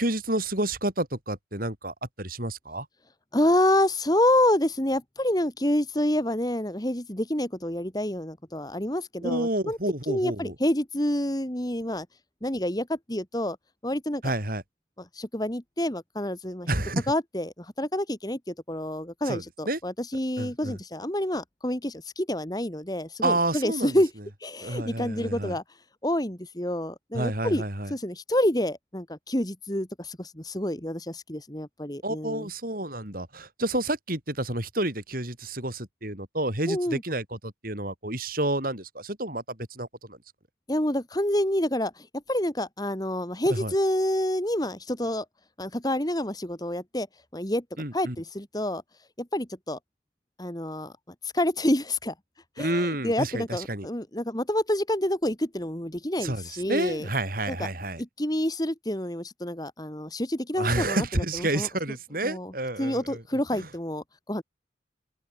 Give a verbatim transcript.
休日の過ごし方とかってなんかあったりしますか？ああ、そうですね。やっぱりなんか休日といえばね、なんか平日できないことをやりたいようなことはありますけど、基おお、本ほう的にやっほうほうほう。ぱり平日に、まあ、何が嫌かっていうと、割となんか、はいはい。まあ、職場に行って、まあ、必ず、ま、人と関わって、ま、働かなきゃいけないっていうところがかなりちょっと、そうですね。うんうん。私個人としてはあんまり、まあ、コミュニケーション好きではないので、すごいスああ、そうトレス なんですね。はいに感じることはいはいはい。が多いんですよ。だからはいはいやっぱり、はいはい。そうですね、一人でなんか休日とか過ごすのすごい私は好きですね、やっぱり。うおお、ん。そうなんだ。じゃ、そのさっき言ってたその一人で休日過ごすっていうのと、平日うんうん。できないことっていうのはこう一緒なんですか？それともまた別なことなんですかね？いや、もうだから完全にだから、やっぱりなんか、あの、ま、平日はいはい。に、ま、人と、あの、関わりながら、ま、仕事をやって、ま、家とかうんうん。帰ったりすると、やっぱりちょっと、あの、ま、疲れと言いますか、うーん、で、あ確かとなんか、に確かに。うん、なんかまとまった時間でどこ行くってのももうできないですそうですね。し、はいはいなんかはいはい。一気見するっていうのにもちょっとなんか、あの、集中できなさそうだなってなって、もう確かにそうそのそですね。もううんう普通におとんうん。風呂入ってもご飯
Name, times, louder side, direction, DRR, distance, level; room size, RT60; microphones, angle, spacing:
voice 1, 0.0-2.9 9.2-10.5 14.2-14.6 16.7-17.1 19.2-19.8 20.4-20.8 23.2-24.0 24.6-25.6 27.1-27.9 32.0-40.2 43.5-43.7 47.8-48.2 52.6-53.9 56.2-58.0 60.6-63.2 63.5-63.7, right 1 dB, 50° right, 6.2 m, -30 dB
voice 2, 3.3-9.8 10.1-12.1 12.4-13.6 13.8-14.2 15.1-16.7 17.1-24.1 24.4-25.6 26.0-27.6 27.9-32.5 36.7-37.0 40.7-45.2 45.6-47.1 47.3-47.6 47.9-48.8 49.2-49.8 50.4-50.9 51.3-52.1 52.6-57.1 57.5-57.6 58.0-61.7 62.2-62.5 62.8-64.4, left 1 dB, 20° left, 2.6 m, -28 dB
open air
head